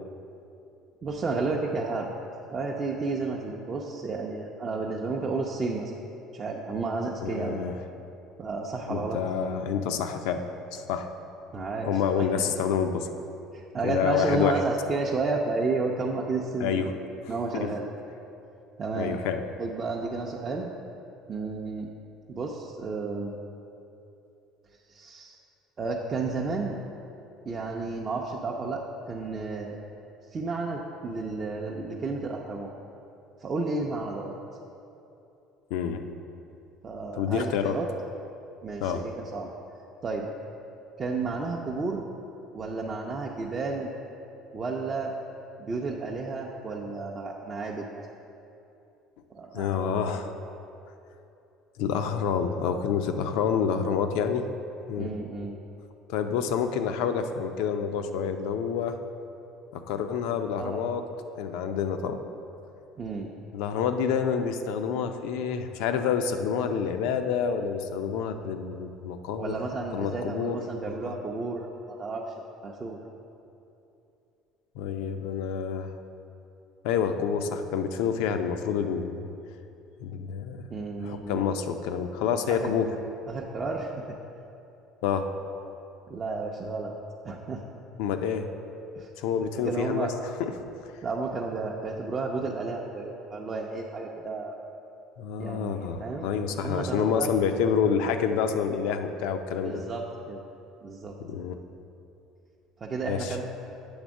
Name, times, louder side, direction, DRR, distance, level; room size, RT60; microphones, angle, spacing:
voice 1, 1.0-2.1 2.5-5.9 6.3-7.6 8.4-9.2 11.5-12.3 13.5-16.9 17.3-17.9 18.8-19.2 19.6-20.7 21.3-21.9 22.3-23.3 24.9-25.4 25.8-26.8 27.4-29.8 30.3-32.7 33.4-34.4 36.8-37.9 38.6-39.5 40.0-40.3 41.0-42.0 42.5-43.9 44.5-45.1 45.7-48.0 49.3-50.1 55.0-55.6 60.6-60.8 63.0-63.3 69.4-72.2 72.6-73.0 80.7-81.5 82.5-82.7 83.3-84.0 86.1-86.9 87.2-87.6 88.9-89.1 89.6-90.1 91.0-94.5 95.4-96.3 96.6-97.3 99.6-100.4 100.8-101.2 102.8-103.5, right 3 dB, 30° right, -2 dB, 0.5 m, -32 dB
voice 2, 7.2-7.7 8.9-11.1 11.9-13.1 13.8-14.6 16.6-16.9 17.6-17.7 19.0-19.4 35.7-36.0 37.2-37.7 38.8-39.0 49.5-50.3 51.8-54.5 54.9-55.1 56.1-59.0 59.7-61.0 61.4-62.2 63.5-69.5 69.9-70.6 70.8-71.1 74.8-75.9 76.8-79.3 80.0-80.7 81.0-82.9 85.0-85.3 88.0-88.5 89.2-90.1 90.4-90.5 95.2-99.8 101.2-101.5 103.1-103.3, left 7 dB, 80° left, 7 dB, 0.4 m, -28 dB
8.0 x 3.5 x 6.2 m, 2.8 s
supercardioid pair, 105°, 0 cm